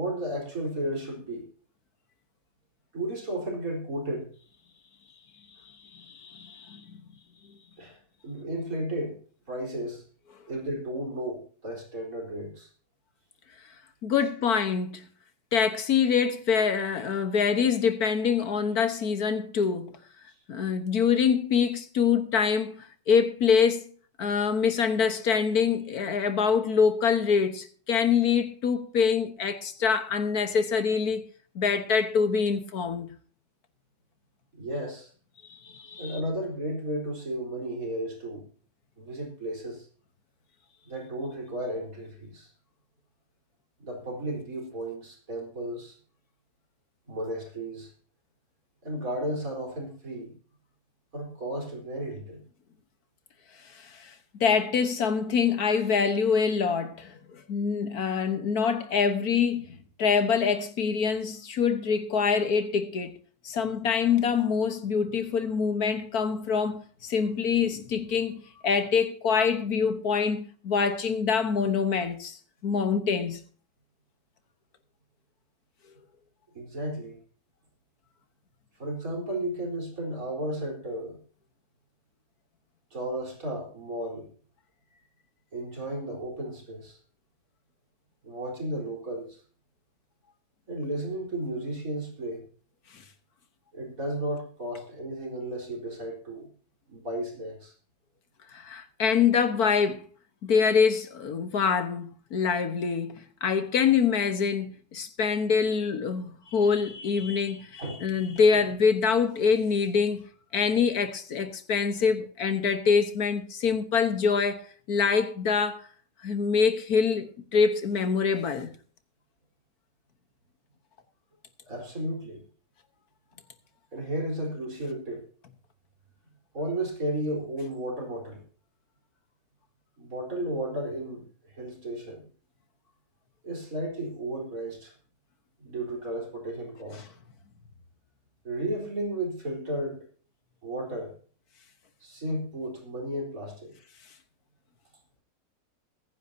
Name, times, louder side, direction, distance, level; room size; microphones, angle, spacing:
voice 1, 0.0-1.4 2.9-4.3 7.8-9.2 9.5-10.0 10.5-12.7 34.5-35.1 36.0-38.4 39.0-39.8 40.8-42.5 43.8-46.0 47.1-47.9 48.8-50.3 51.1-52.4 76.5-77.2 78.8-81.2 82.9-84.3 85.5-87.0 88.2-89.4 90.7-92.4 93.7-96.5 96.9-97.7 107.8-107.9 108.5-108.7 121.7-122.4 123.9-125.2 126.5-128.4 130.0-132.2 133.4-134.9 135.6-137.0 138.4-140.1 140.6-141.1 142.0-143.7, right 1 dB, 55° right, 4.8 m, -33 dB
voice 2, 5.9-7.0 14.0-15.1 15.5-20.0 20.5-23.9 24.2-31.3 31.6-33.1 35.5-36.2 53.7-54.1 54.4-63.2 63.4-73.4 92.9-93.0 98.5-100.0 100.4-110.2 110.5-115.9 116.2-118.7, left 6 dB, 70° left, 1.7 m, -25 dB
22.0 x 10.5 x 2.8 m
omnidirectional pair, 1.7 m